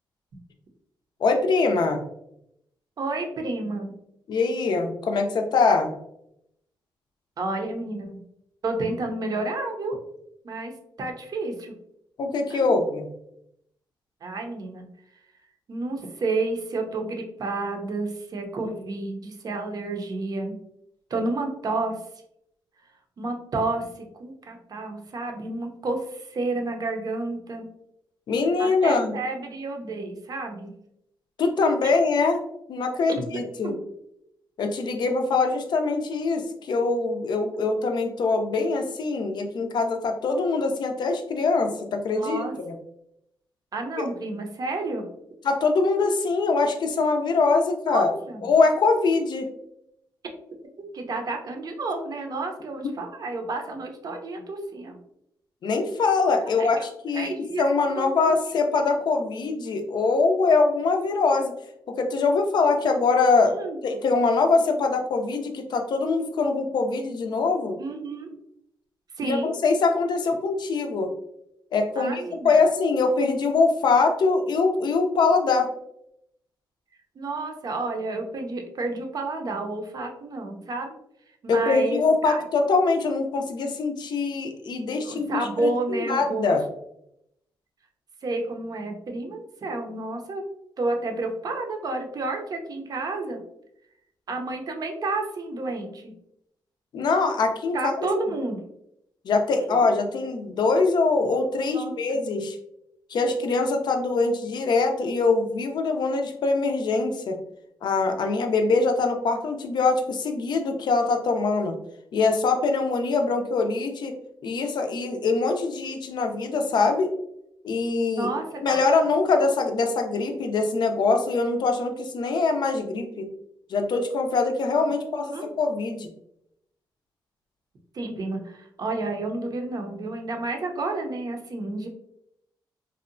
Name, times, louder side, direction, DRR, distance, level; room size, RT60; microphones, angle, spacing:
voice 1, 1.2-2.0 4.3-5.9 12.2-13.1 28.3-29.1 31.4-32.4 32.7-33.7 34.6-42.7 44.0-44.1 45.4-48.1 48.4-49.5 55.6-61.5 62.0-63.6 63.8-67.7 69.2-71.1 71.7-75.7 81.5-86.6 96.9-98.2 99.2-102.6 103.1-107.4 107.8-111.7 112.1-114.1 114.4-117.1 117.6-118.3 118.6-123.2 123.7-126.1, left 4 dB, 60° left, 4 dB, 0.4 m, -23 dB
voice 2, 3.0-3.9 7.4-8.2 8.6-10.0 10.4-10.7 11.0-11.7 12.5-12.8 14.2-14.9 15.7-20.6 21.1-22.0 23.2-27.7 28.6-30.7 31.8-31.9 33.6-33.7 42.1-42.5 43.7-45.1 47.9-48.4 50.9-55.0 56.6-56.7 57.1-58.5 63.5-63.8 67.8-68.3 69.2-69.5 72.0-72.6 77.2-80.9 81.4-82.4 85.0-86.6 88.2-90.4 90.8-93.4 94.3-96.1 97.7-98.6 99.7-99.9 101.7-102.2 118.1-118.9 125.0-125.5 127.9-131.9, right 2 dB, 50° right, 4 dB, 0.5 m, -30 dB
2.7 x 2.1 x 2.5 m, 0.77 s
cardioid pair, 80°, 8 cm